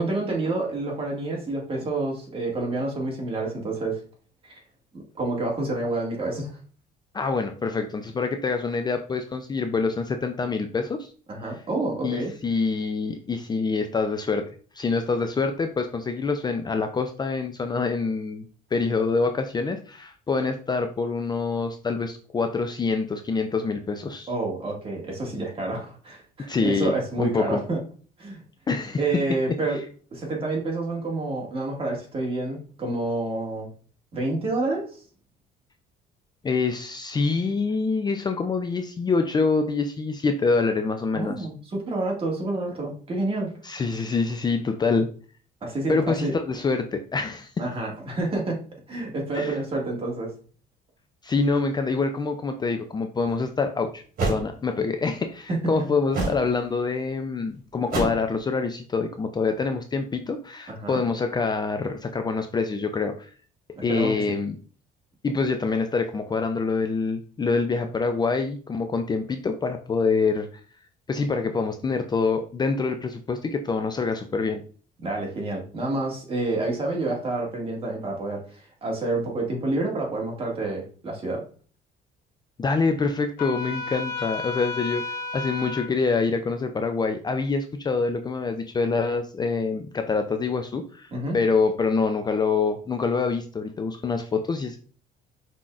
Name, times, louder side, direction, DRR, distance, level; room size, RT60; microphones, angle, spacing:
voice 1, 0.0-4.0 4.4-4.6 4.9-6.5 11.3-12.3 24.3-27.8 28.2-28.4 29.0-29.8 30.1-33.7 34.1-34.9 41.1-43.5 45.6-46.3 47.6-48.6 48.9-50.3 55.5-55.9 60.7-61.0 63.8-64.1 75.0-78.4 78.8-81.4 91.1-91.4, right 2 dB, 35° right, -1 dB, 1.9 m, -28 dB
voice 2, 7.1-11.1 11.5-11.6 12.0-18.4 18.7-24.3 26.5-27.6 28.7-29.2 29.7-29.8 36.4-41.5 43.6-45.1 45.9-47.5 49.3-49.6 51.2-63.3 63.8-64.6 65.2-70.5 71.1-74.6 82.6-94.8, left 4 dB, 25° left, 7 dB, 0.4 m, -26 dB
sound 1, 53.3-53.4 54.2-54.4 56.1-56.5 57.9-58.3, right 2 dB, 60° right, 2.3 m, -26 dB
Trumpet, 83.4-85.9, left 3 dB, 85° left, 1.7 m, -32 dB
5.8 x 3.7 x 2.5 m, 0.41 s
cardioid pair, 110°, 17 cm